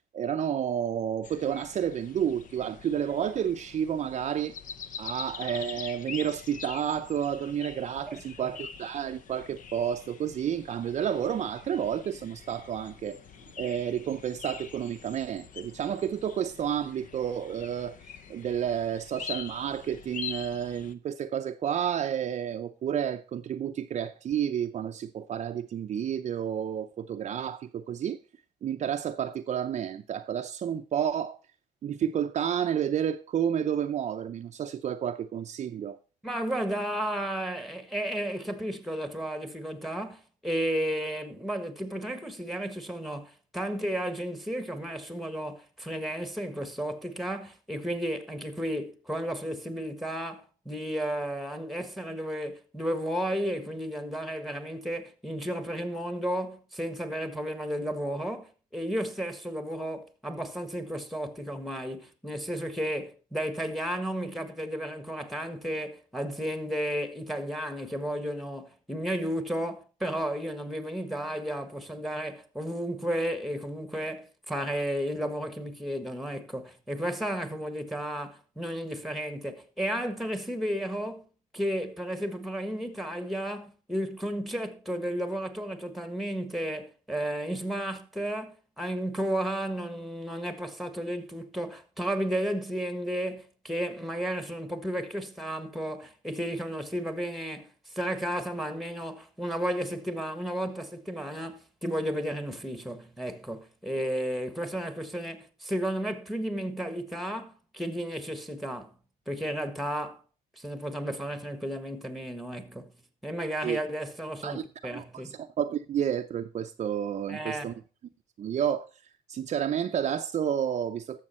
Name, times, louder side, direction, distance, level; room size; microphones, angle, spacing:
voice 1, 0.1-4.6 5.0-13.2 13.6-18.0 18.3-28.2 28.6-31.4 31.8-36.0 113.6-113.8 114.4-117.7 118.4-118.9 119.3-121.2, right 9 dB, 45° right, 0.6 m, -30 dB
sound 1, 1.2-20.9, left 7 dB, 50° left, 0.8 m, -44 dB
voice 2, 8.1-8.5 36.2-81.2 81.5-108.9 109.3-110.2 110.6-113.0 113.2-115.4 117.3-117.7, equal, ahead, 1.4 m, -33 dB
12.0 x 7.2 x 4.3 m
cardioid pair, 110°, 17 cm